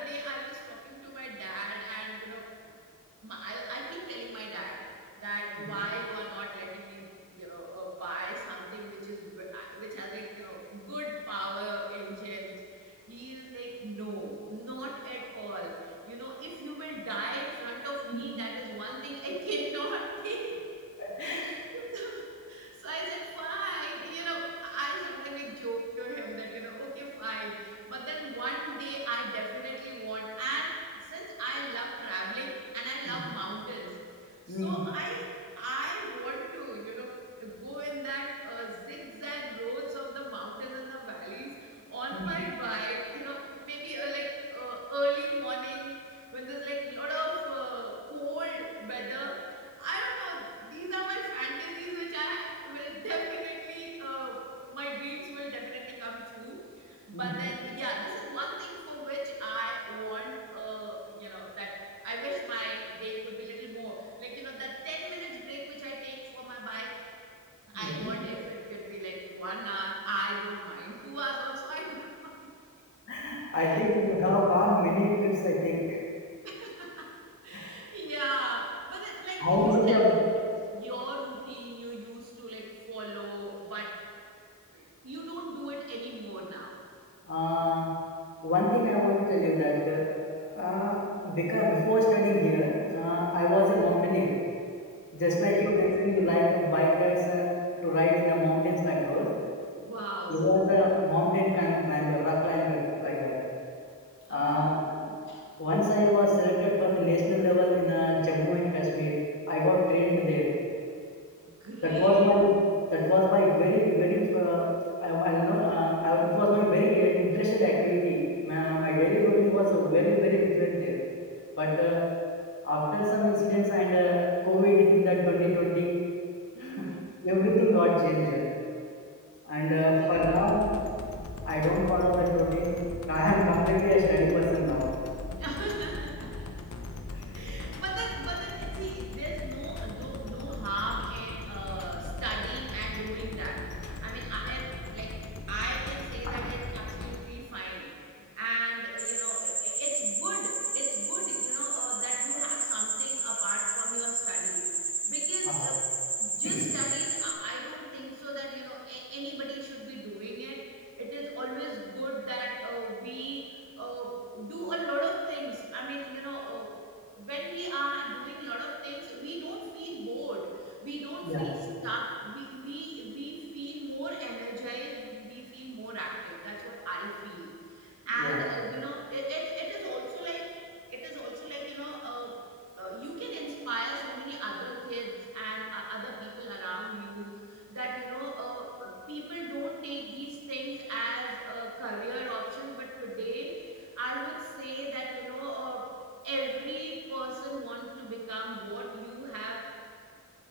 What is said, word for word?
day I was talking to my dad, and you know, my, I, I keep telling my dad that why you are not letting me, you know, uh, buy something which is which has like you know good power engines. He's like, no, not at all. You know, if you will die in front of me, that is one thing I cannot take. So I said, fine. You know, I sometimes joke to him that you know, okay, fine. But then one day I definitely want, and since I love traveling and I love mountains, so Mm. I I want to you know go in that uh, zigzag roads of the mountains and the valleys on my Mm. bike. You know, maybe uh, like uh, early morning when there's like a lot of uh, cold weather. I don't know. These are my fantasies which I will definitely uh, my dreams will definitely come true. But then, Mm. yeah, this is one thing for which I want, uh, you know, that I wish my day could be a little more. Like, you know, that ten minutes break which I take for my bike, I want if it could be like one hour, I don't mind. Two hours also, I don't mind. I think you have gone many trips, I think. Yeah, but then, like, How you much tell me of your routine you used to like follow, but you don't do it anymore now. uh, one thing I want to tell you that uh, because before studying here, uh, I was a mountaineer. Just like you mentioned, you like bike rides uh, to ride in the mountains like those. He Wow. was a mountain kind of climber, rock climber like that. Uh, Oh. Once I was selected for the national level in uh, Jammu and Kashmir, I got trained there. That was my Great. that was my very very uh, I, I don't know uh, I, it was my very uh, interested activity. My, my daily routine was uh, very very different there. But uh, after some incidents and uh, COVID in that twenty twenty, Mm-hmm. everything got changed. And uh, for now, Correct. I don't follow that routine. I am completely a study person now. But then, but then, see, there's no no, no harm in uh, studying and doing that. I mean, I am like I can say that it's absolutely fine, and you know, i- it's good. It's good, you know, uh, that you have something apart from your studies, because uh, just studies. I I don't think so that you know a- anybody should be doing it. It is always good that uh, we uh, do a lot of things. I mean, you know, uh, when we are doing a lot of things, we don't feel bored. We don't feel Yeah. stuck. We we we feel more energized. We feel more active. That's what I feel. And Yeah. uh, you know, it, it, it is also like it is also like you know, uh, uh, you can inspire so many other kids and uh, other people around you that you know uh, people don't take these things as a career option, but today I would say that you know uh, every person wants to become what you have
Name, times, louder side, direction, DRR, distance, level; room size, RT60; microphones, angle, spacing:
voice 1, 0.0-2.5 3.2-4.8 5.2-20.6 21.2-30.8 31.1-34.0 34.5-35.3 35.6-61.8 62.0-67.0 67.7-72.3 73.5-74.2 76.4-77.1 77.4-80.4 80.7-84.0 84.7-86.8 95.6-95.9 99.8-100.5 104.3-105.2 111.5-112.3 126.5-127.2 129.7-130.5 135.4-136.5 137.3-145.2 145.5-147.9 148.4-154.6 155.1-155.8 156.2-160.6 161.0-163.5 163.8-166.8 167.1-180.5 180.9-182.4 182.8-195.9 196.2-199.6, right 2 dB, 90° right, -1 dB, 1.6 m, -37 dB
voice 2, 21.0-21.5 33.1-33.2 34.5-34.7 42.1-42.3 57.1-57.2 67.7-68.1 73.1-76.0 77.5-77.7 79.4-80.1 87.3-87.9 88.4-90.0 90.5-91.0 91.2-94.3 95.1-97.5 97.8-99.3 100.3-103.4 104.3-104.8 105.6-109.1 109.5-110.5 111.8-112.5 112.9-114.6 115.0-120.9 121.6-122.0 122.6-125.9 126.6-126.9 127.2-128.4 129.5-130.6 131.4-132.7 133.1-134.9 146.2-146.4 155.5-155.6 156.4-156.6 171.2-171.5 178.2-178.4, left 1 dB, 55° left, -4 dB, 2.1 m, -25 dB
sound 1, 130.1-147.2, left 2 dB, 85° left, 0.7 m, -39 dB
sound 2, 149.0-157.3, right 3 dB, 10° right, 0.5 m, -31 dB
9.5 x 7.7 x 3.8 m, 2.2 s
head